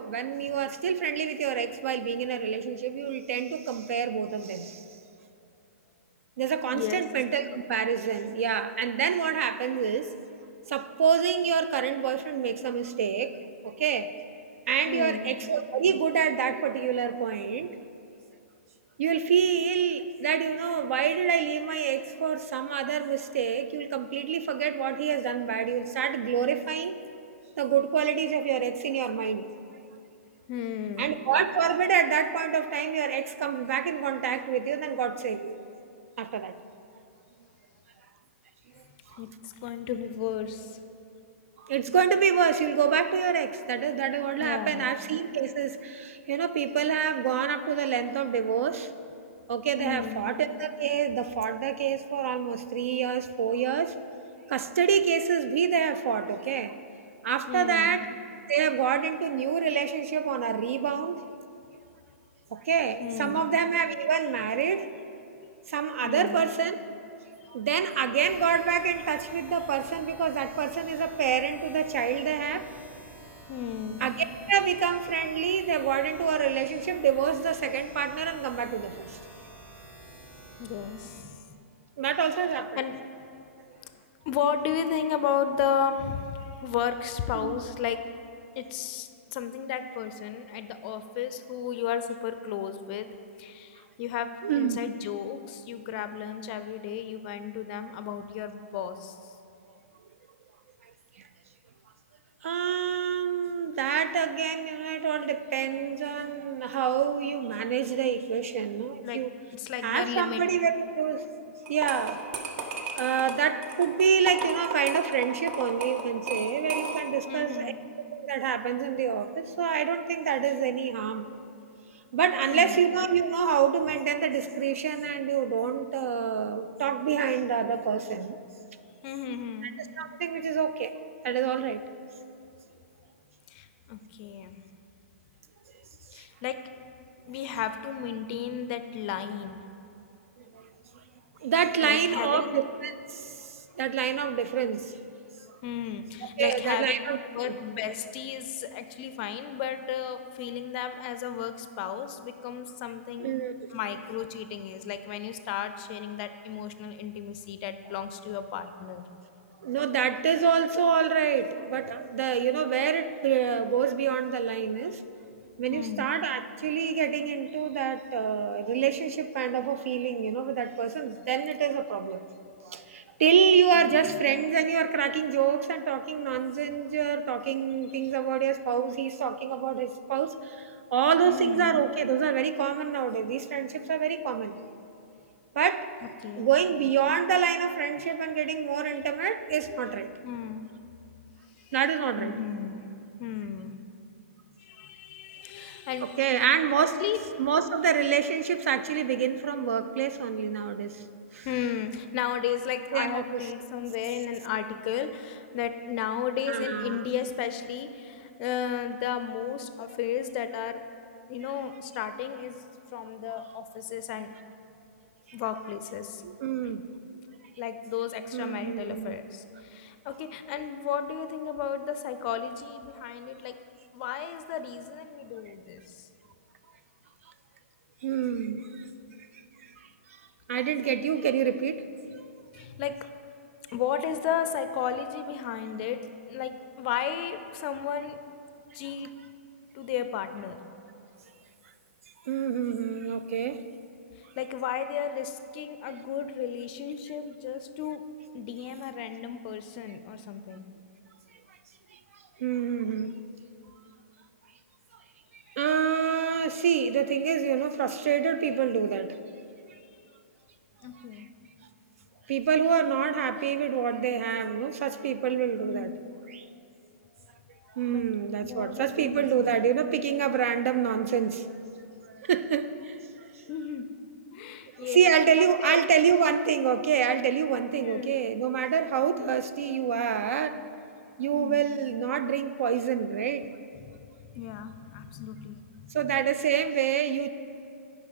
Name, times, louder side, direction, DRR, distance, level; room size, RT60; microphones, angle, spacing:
voice 1, 0.0-4.8 6.4-10.1 10.7-13.3 13.6-14.1 14.7-17.7 19.0-27.0 27.6-29.5 31.0-35.5 36.2-36.6 41.6-48.9 49.5-54.0 54.5-56.7 57.2-58.1 58.5-61.2 62.5-64.9 65.7-66.8 67.5-72.7 74.0-74.1 74.5-79.2 82.0-82.8 87.3-87.6 94.4-94.8 102.4-109.3 109.8-111.3 111.7-112.2 113.0-117.7 118.1-121.3 122.1-128.4 129.6-130.9 131.2-131.8 136.1-136.2 140.5-140.6 141.4-143.5 143.8-144.9 146.2-147.2 147.4-147.6 153.2-153.5 159.6-165.0 165.6-172.2 172.7-184.6 185.6-185.9 186.4-190.1 191.7-192.3 195.6-195.7 196.0-197.0 197.4-201.0 201.3-201.5 202.9-203.4 206.5-207.1 216.2-216.8 218.3-219.1 228.0-228.7 230.5-231.8 232.5-232.6 242.2-243.6 252.4-253.1 255.6-259.1 262.3-265.9 266.3-266.4 267.8-271.5 272.1-273.0 274.8-280.6 281.2-283.4 285.9-287.3, right 8 dB, 65° right, 12 dB, 0.3 m, -27 dB
voice 2, 14.9-15.3 30.5-31.2 39.2-40.8 44.4-44.9 49.8-50.3 57.5-58.1 63.0-63.5 66.0-66.5 73.5-74.0 80.6-81.4 82.8-83.0 83.8-83.9 84.3-88.0 88.6-93.1 93.4-99.2 109.0-109.2 109.5-110.5 117.3-117.8 122.4-122.8 129.0-129.7 133.5-134.6 136.1-136.6 137.3-139.6 141.8-142.6 145.6-146.9 147.3-153.3 153.7-159.0 165.7-166.1 173.7-174.2 181.2-181.7 186.2-186.5 190.2-190.7 192.2-192.9 193.2-193.8 194.6-196.2 197.0-197.2 201.4-210.8 211.3-212.6 212.9-214.3 215.3-216.2 217.6-223.6 223.9-226.1 232.5-233.0 233.7-238.2 238.7-239.1 239.7-240.6 244.4-248.0 248.3-250.6 259.8-259.9 260.8-261.3 265.6-266.0 267.9-268.1 268.4-269.6 273.5-273.9 274.3-275.0 275.6-275.8 277.8-278.2 279.0-279.3 281.3-281.7 283.8-283.9 284.4-285.6, left 9 dB, 40° left, 11 dB, 0.4 m, -33 dB
sound 1, 68.2-81.2, right 1 dB, 20° right, 1.1 m, -49 dB
sound 2, 111.7-117.2, right 4 dB, 45° right, 0.8 m, -34 dB
6.3 x 5.1 x 5.2 m, 2.7 s
hypercardioid pair, 120°, 8 cm